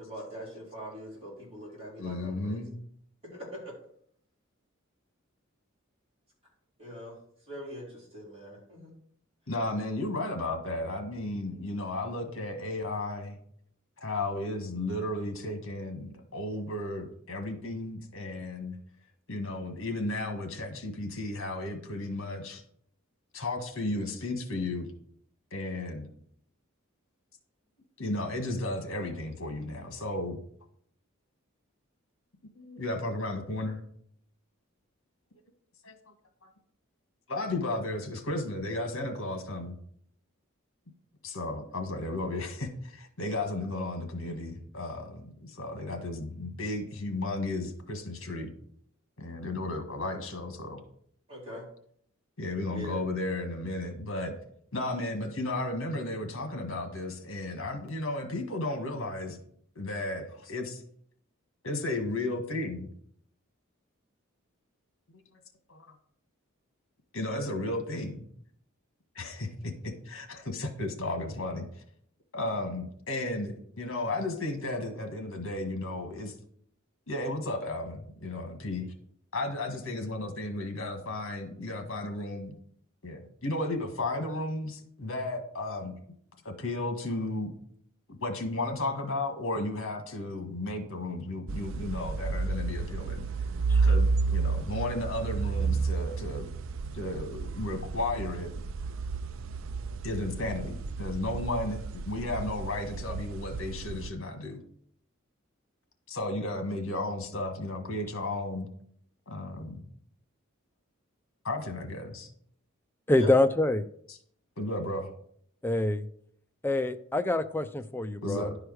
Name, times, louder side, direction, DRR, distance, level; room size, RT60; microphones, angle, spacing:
voice 1, 0.0-2.6 3.2-3.7 6.8-7.1 7.5-8.9 51.3-51.6 52.7-53.0 113.2-113.3, equal, 30° right, -6 dB, 4.4 m, -42 dB
voice 2, 2.0-2.7 9.5-13.4 14.0-18.8 19.3-22.6 23.3-24.9 25.5-26.1 28.0-30.4 32.5-33.8 35.8-35.9 36.4-36.5 37.3-39.8 41.2-48.5 49.2-50.8 52.4-54.4 54.7-59.4 59.7-60.8 61.6-62.9 65.7-65.9 67.1-68.2 69.1-71.7 72.3-76.3 77.1-78.9 79.3-82.6 83.0-85.9 86.4-87.5 88.1-93.3 93.7-96.5 96.9-98.5 100.0-101.8 102.0-104.6 106.1-108.7 109.3-109.9 111.4-112.3 114.1-114.2 114.6-115.1 118.2-118.6, left 2 dB, 70° left, 5 dB, 1.5 m, -34 dB
sound 1, 91.5-104.1, right 4 dB, 65° right, 0.4 m, -31 dB
voice 3, 113.1-113.8 115.6-116.1 116.6-118.5, left 2 dB, 10° left, 10 dB, 0.4 m, -26 dB
11.0 x 4.8 x 4.7 m, 0.65 s
head